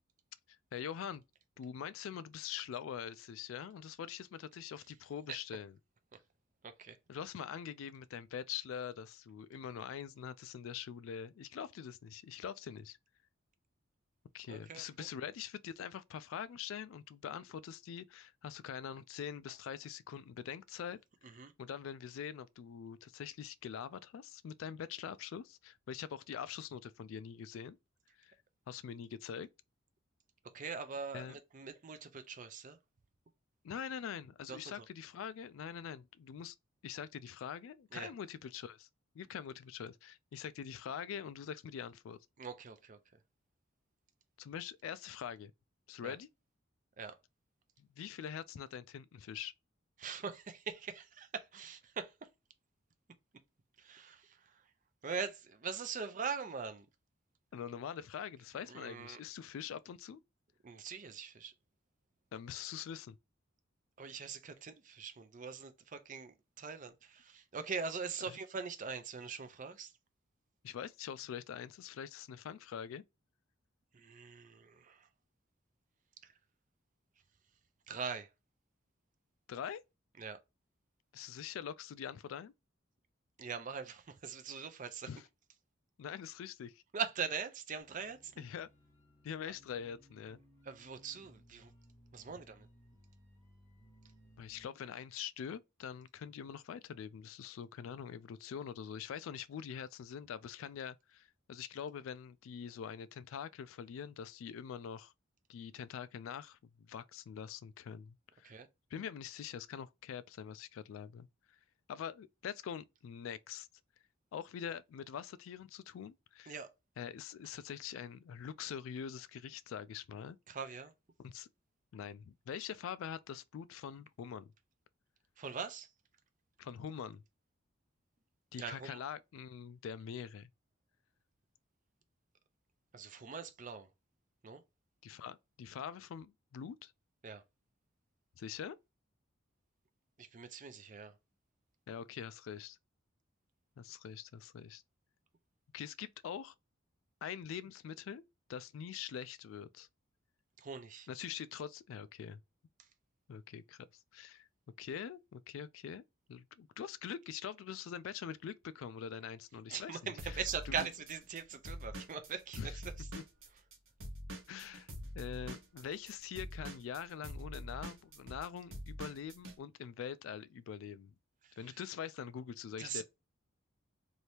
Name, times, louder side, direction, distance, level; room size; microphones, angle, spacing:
voice 1, 0.7-1.2 1.6-5.7 7.1-13.0 14.3-21.0 21.3-27.8 28.2-28.4 28.7-29.5 31.1-31.4 33.6-36.6 36.8-38.9 39.1-42.2 44.4-45.5 45.9-46.3 47.8-49.5 57.5-60.2 62.3-63.2 68.2-68.4 70.6-73.0 79.5-79.8 81.1-82.5 85.1-85.3 86.0-86.8 88.4-88.7 89.2-90.4 94.4-105.1 105.5-108.5 108.9-111.3 111.9-113.7 114.3-116.5 117.0-120.4 121.2-121.5 121.9-124.5 126.6-127.2 128.5-130.5 135.0-136.9 138.4-138.8 141.9-142.8 143.8-144.8 145.7-146.5 147.2-148.2 148.5-149.9 151.1-152.4 153.3-153.9 154.1-154.5 154.8-156.0 156.3-160.4 160.7-160.9 162.6-162.8 163.1-163.2 164.5-164.9 165.2-171.1 171.6-173.0, left 8 dB, 80° left, 0.3 m, -44 dB
voice 2, 6.6-7.0 14.5-15.1 21.2-21.5 30.5-32.8 34.5-34.8 37.9-38.1 42.4-43.0 46.0-46.1 47.0-47.1 50.0-52.3 53.8-54.5 55.0-56.9 58.7-59.2 60.6-61.5 64.0-69.9 73.9-75.1 77.9-78.3 80.2-80.4 83.4-85.1 86.9-88.4 90.7-91.7 92.1-92.7 108.4-108.7 116.5-116.7 120.5-120.9 125.4-125.9 128.6-129.0 132.9-133.9 134.4-134.6 137.2-137.4 140.2-141.1 150.6-151.1 159.7-162.6 171.4-171.6 172.8-173.0, right 6 dB, 40° right, 0.5 m, -42 dB
sound 1, 87.8-94.7, equal, 15° left, 0.8 m, -63 dB
Drum kit / Drum, 160.2-163.8 164.0-169.6, equal, 70° right, 1.1 m, -45 dB
2.8 x 2.7 x 3.3 m
head